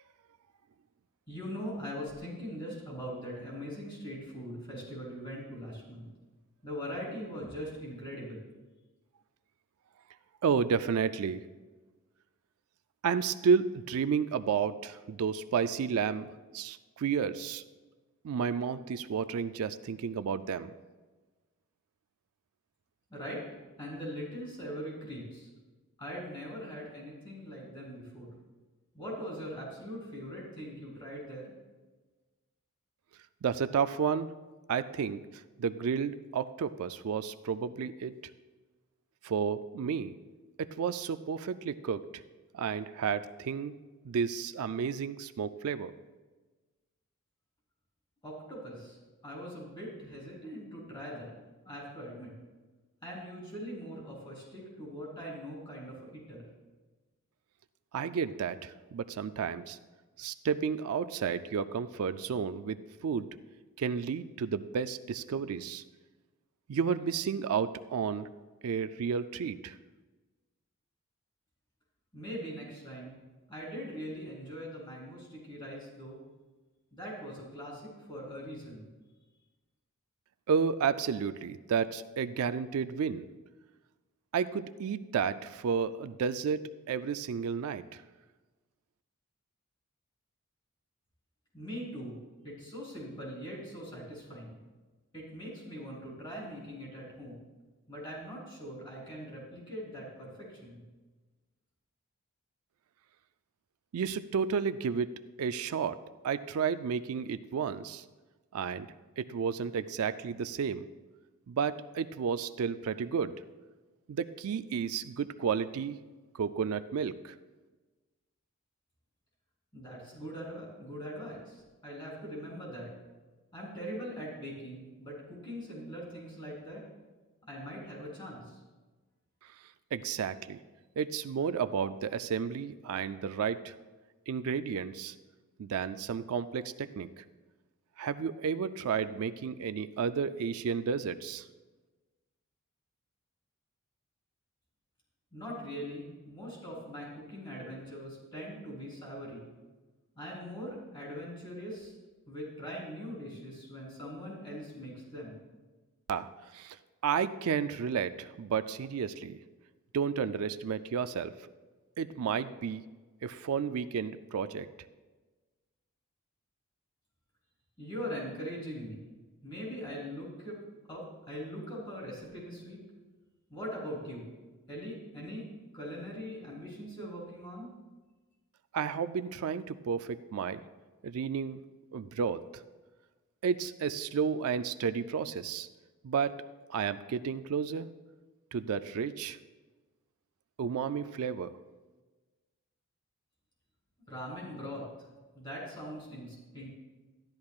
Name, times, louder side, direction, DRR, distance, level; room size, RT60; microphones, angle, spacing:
voice 1, 1.3-6.1 6.6-8.4 23.1-23.5 23.8-25.5 26.0-28.3 28.9-31.5 48.2-49.0 49.2-51.3 51.6-52.3 53.0-56.5 72.1-73.2 73.5-76.2 76.9-78.9 91.5-92.2 92.4-94.6 95.1-97.4 97.9-100.8 119.7-122.9 123.5-126.8 127.5-128.6 145.3-149.4 150.2-151.9 152.3-155.4 167.8-169.0 169.4-170.6 170.8-172.8 173.5-174.3 174.7-175.4 175.7-177.7 194.1-194.9 195.3-196.7, equal, 20° left, -4 dB, 3.6 m, -41 dB
voice 2, 10.4-11.4 13.0-17.6 18.2-20.7 33.4-34.3 34.7-35.2 35.6-38.2 39.2-40.1 40.6-42.0 42.5-43.7 44.0-45.9 57.9-59.8 60.2-63.3 63.8-65.8 66.7-68.3 68.6-69.8 80.5-83.2 84.3-88.0 103.9-105.1 105.4-106.0 106.2-108.0 108.5-108.9 109.2-110.8 111.5-113.3 114.1-116.0 116.3-117.3 129.9-130.6 131.0-133.7 134.3-135.1 135.6-137.2 138.0-141.4 156.1-156.3 156.5-156.8 157.0-159.4 159.9-161.3 162.0-162.8 163.2-164.7 178.7-180.6 181.0-181.6 181.9-182.4 183.4-185.7 186.0-186.4 186.7-187.9 188.5-189.4 190.6-191.5, right 6 dB, 80° right, 12 dB, 0.4 m, -32 dB
13.0 x 10.5 x 2.4 m, 1.2 s
head